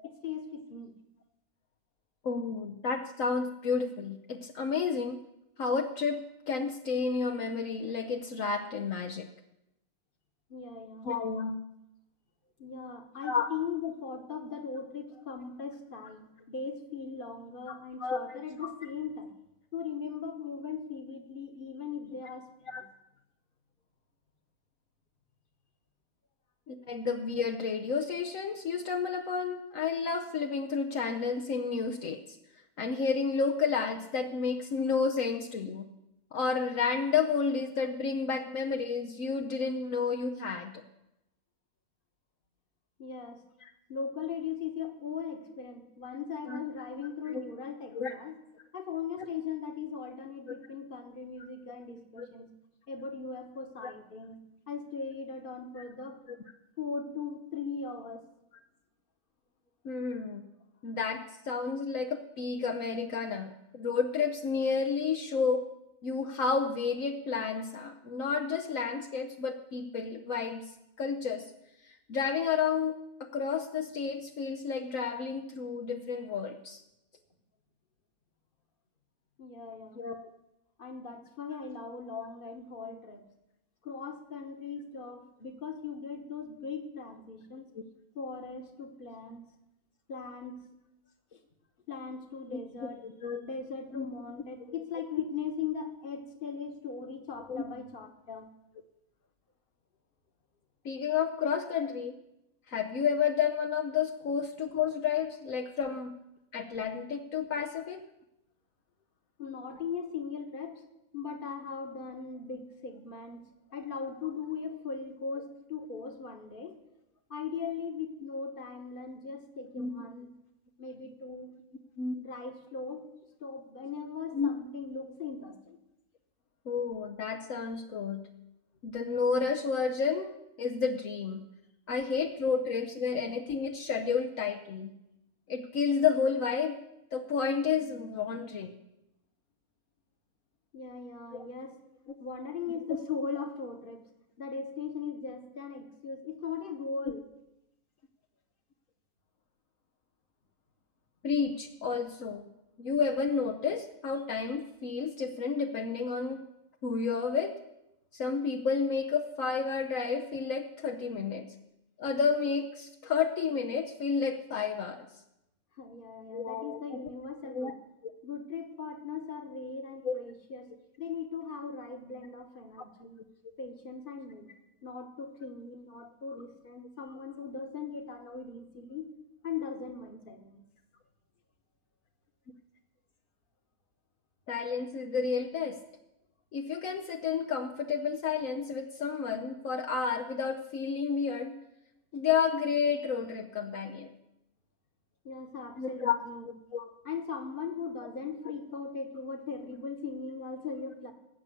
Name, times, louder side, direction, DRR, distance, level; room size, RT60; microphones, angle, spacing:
voice 1, 0.0-0.9 10.5-11.1 12.6-19.3 19.7-22.8 43.0-43.4 43.9-48.4 48.7-52.5 52.9-54.4 54.7-56.2 56.8-58.3 79.4-80.0 80.8-83.3 83.8-87.7 88.1-89.4 90.1-90.6 91.9-93.0 93.4-98.5 109.4-110.8 111.1-113.4 113.7-116.8 117.3-120.3 120.8-121.6 122.2-123.0 123.4-125.8 140.7-141.8 142.2-144.0 144.4-147.3 165.8-167.7 168.2-170.7 171.0-173.2 173.6-174.5 174.8-179.1 179.4-180.6 195.2-196.5 197.0-201.1, left 5 dB, 40° left, 6 dB, 1.5 m, -39 dB
voice 2, 2.2-5.2 5.6-9.3 11.0-11.6 13.2-13.5 18.0-18.7 22.7-22.8 26.7-32.4 32.8-35.8 36.3-40.8 43.6-43.7 46.4-46.6 47.2-47.4 47.9-48.1 49.2-49.3 52.2-52.3 53.8-53.9 55.8-55.9 56.3-56.4 59.8-60.4 60.8-65.6 66.0-70.7 71.0-71.5 71.8-73.0 73.3-76.8 79.9-80.2 87.7-87.8 92.5-93.4 93.9-94.1 94.7-94.8 97.5-97.6 100.8-102.1 102.7-106.1 106.5-108.0 119.7-120.1 122.0-122.2 124.3-124.5 126.7-128.2 128.8-131.4 131.9-134.9 135.5-136.8 137.1-138.7 141.4-141.5 147.0-147.1 151.2-152.5 152.8-156.4 156.8-157.5 158.1-161.5 162.0-165.1 166.3-167.0 167.4-167.7 168.0-168.1 170.0-170.1 176.3-176.4 184.5-185.8 186.5-191.5 192.1-194.1 195.8-196.2 196.4-196.9 198.4-198.6, left 6 dB, 65° left, 3 dB, 1.2 m, -31 dB
17.0 x 7.0 x 8.3 m, 0.87 s
omnidirectional pair, 1.5 m